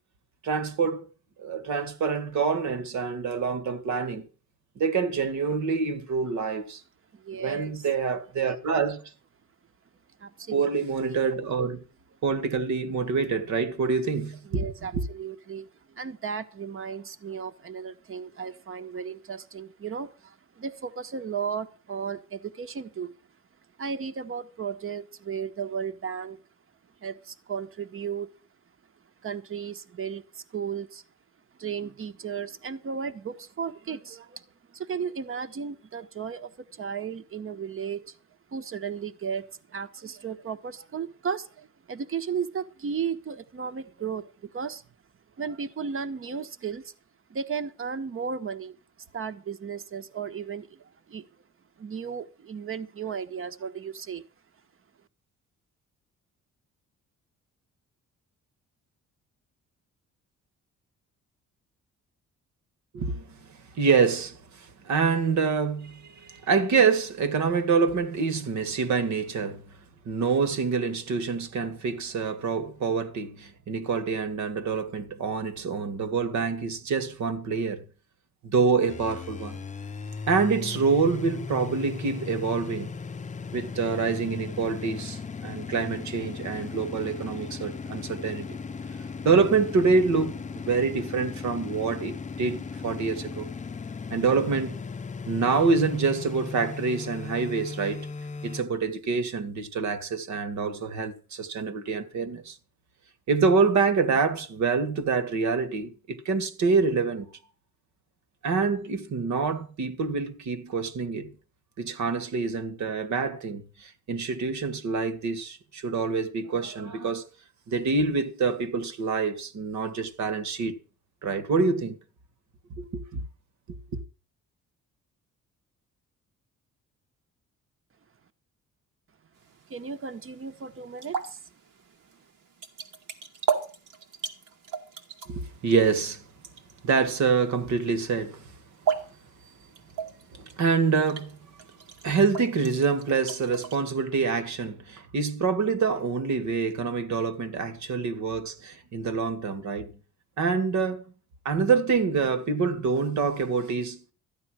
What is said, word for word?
transport, uh, transparent governance, and uh, long-term planning, they can genuinely improve lives. When they Yes, have they are rushed, poorly absolutely. monitored, or politically motivated, right? What do you think? Yes, absolutely. And that reminds me of another thing I find very interesting. You know, they focus a lot on education too. I read about projects where the World Bank helps contribute countries build schools, train teachers, and provide books for kids. So, can you imagine the joy of a child in a village who suddenly gets access to a proper school? Because education is the key to economic growth. Because when people learn new skills, they can earn more money, start businesses, or even i- i- new invent new ideas. What do you say? Yes, and uh, I guess economic development is messy by nature. No single institutions can fix uh, pro- poverty, inequality, and underdevelopment on its own. The World Bank is just one player, though a powerful one, and its role will probably keep evolving with uh, rising inequalities and climate change and global economic cer- uncertainty. Development today look very different from what it did forty years ago. And development now isn't just about factories and highways, right? It's about education, digital access, and also health, sustainability, and fairness. If the World Bank adapts well to that reality, it can stay relevant. And if not, people will keep questioning it, which honestly isn't a bad thing. Institutions like this should always be questioned because they deal with uh, people's lives, not just balance sheet, right? What do you think? Can you continue for two minutes? Yes, that's uh, completely said. And uh, healthy criticism plus responsibility action is probably the only way economic development actually works in the long term, right? And uh, another thing uh, people don't talk about is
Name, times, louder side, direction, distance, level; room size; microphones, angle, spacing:
voice 1, 0.4-1.1 1.4-4.3 4.8-6.8 7.4-9.0 10.5-11.8 12.2-14.7 14.9-15.0 62.9-63.5 63.7-69.6 70.1-77.8 78.4-79.6 80.3-82.9 83.5-88.6 89.2-93.5 94.1-94.8 95.3-98.1 98.4-102.6 103.3-107.3 108.4-111.3 111.8-117.3 117.7-120.8 121.2-122.0 122.8-123.2 123.7-123.8 135.3-136.3 136.8-138.5 140.3-141.4 142.0-149.9 150.4-151.1 151.5-154.0, right 5 dB, 70° right, 1.9 m, -26 dB
voice 2, 7.1-7.9 10.2-10.6 14.5-23.1 23.8-26.4 27.0-28.3 29.2-31.0 31.6-34.4 34.7-38.2 38.5-44.8 45.4-46.9 47.3-48.8 49.1-51.3 51.8-54.2 129.7-131.5, right 6 dB, 45° right, 1.4 m, -35 dB
sound 1, 78.9-98.6, left 5 dB, 25° left, 0.6 m, -37 dB
sound 2, 129.4-143.8, right 6 dB, 90° right, 2.3 m, -36 dB
14.0 x 9.4 x 6.3 m
cardioid pair, 90°, 30 cm